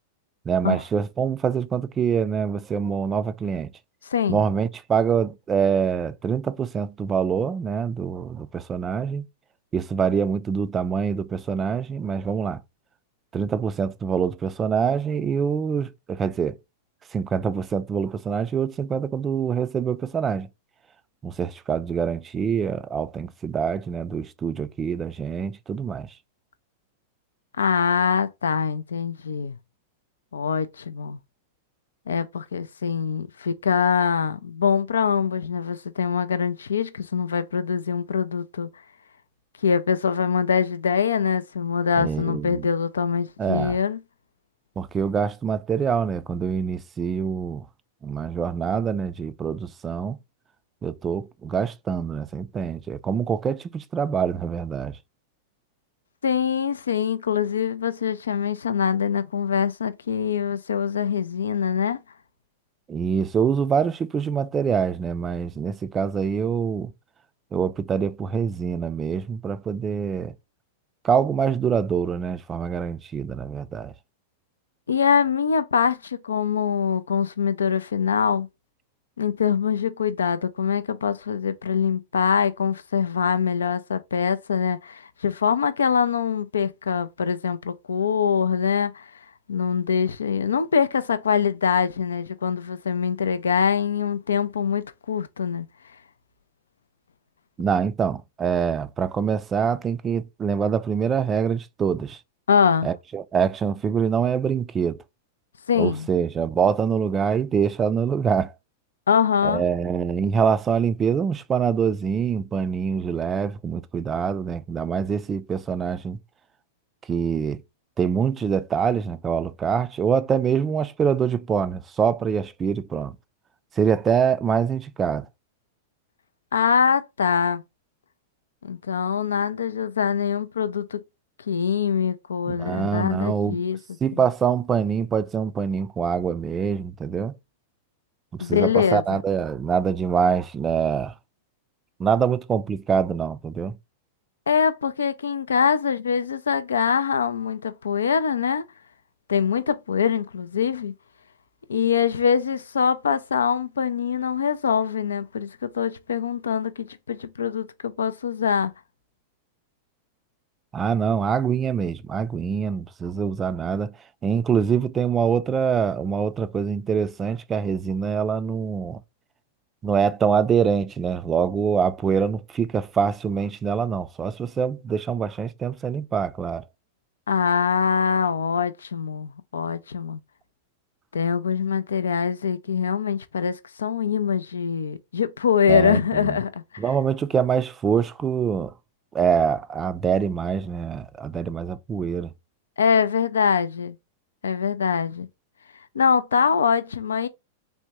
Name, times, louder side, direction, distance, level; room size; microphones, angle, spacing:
voice 1, 0.5-3.7 4.3-9.3 9.7-12.6 13.3-16.6 17.1-20.5 21.2-26.1 42.0-42.7 43.4-43.8 44.8-47.7 48.0-50.2 50.8-55.0 62.9-66.9 67.5-70.3 71.0-73.9 97.6-102.2 102.8-105.0 105.8-108.5 109.4-116.2 117.1-117.6 118.0-123.2 123.8-125.3 132.5-133.6 134.0-137.3 138.3-141.1 142.0-143.8 160.7-164.0 164.2-169.0 169.8-176.6 185.7-186.4 186.8-188.7 189.1-192.3, right 7 dB, 25° right, 0.3 m, -25 dB
voice 2, 4.1-4.4 27.6-29.6 30.3-31.2 32.1-38.7 39.6-44.0 56.2-62.0 74.9-78.5 79.2-89.1 89.5-95.7 102.5-102.9 105.7-106.1 109.1-109.6 126.5-127.6 128.6-131.0 131.5-133.8 134.2-134.3 138.4-139.2 144.5-148.6 149.3-150.9 151.7-158.7 177.3-180.2 181.1-186.8 192.8-194.0 194.4-195.3 195.9-197.3, left 7 dB, 85° left, 0.3 m, -23 dB
3.4 x 2.1 x 2.8 m
hypercardioid pair, 105°, 0 cm